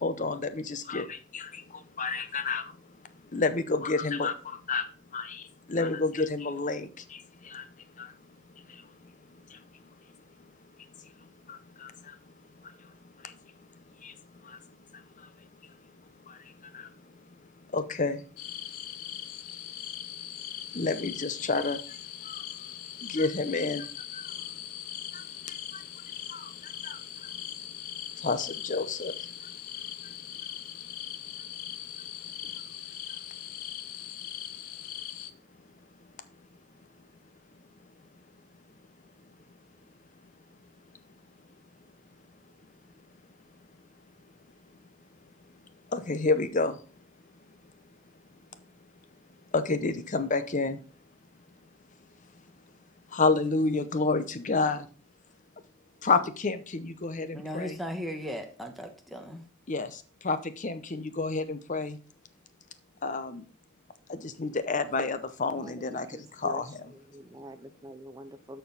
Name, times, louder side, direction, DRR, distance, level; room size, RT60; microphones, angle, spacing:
voice 1, 0.0-2.8 3.1-8.1 8.5-10.0 11.0-12.2 12.5-13.4 13.7-14.6 14.9-15.8 16.3-17.0 17.3-17.4 17.6-18.2 19.5-19.6 20.0-20.3 20.7-22.7 23.0-24.6 24.9-27.4 27.7-29.6 29.8-30.4 30.7-30.8 31.3-32.7 45.9-46.8 49.5-50.8 53.1-54.9 56.0-57.8 59.7-62.0 63.0-63.4 64.1-66.9, left 3 dB, 35° left, 12 dB, 0.6 m, -31 dB
sound 1, 18.4-35.3, left 11 dB, 80° left, 0.6 m, -40 dB
voice 2, 57.3-59.4, equal, ahead, 5 dB, 1.0 m, -37 dB
voice 3, 65.5-66.6 66.9-68.6, right 1 dB, 15° right, 8 dB, 0.3 m, -46 dB
12.5 x 4.5 x 3.9 m, 0.40 s
head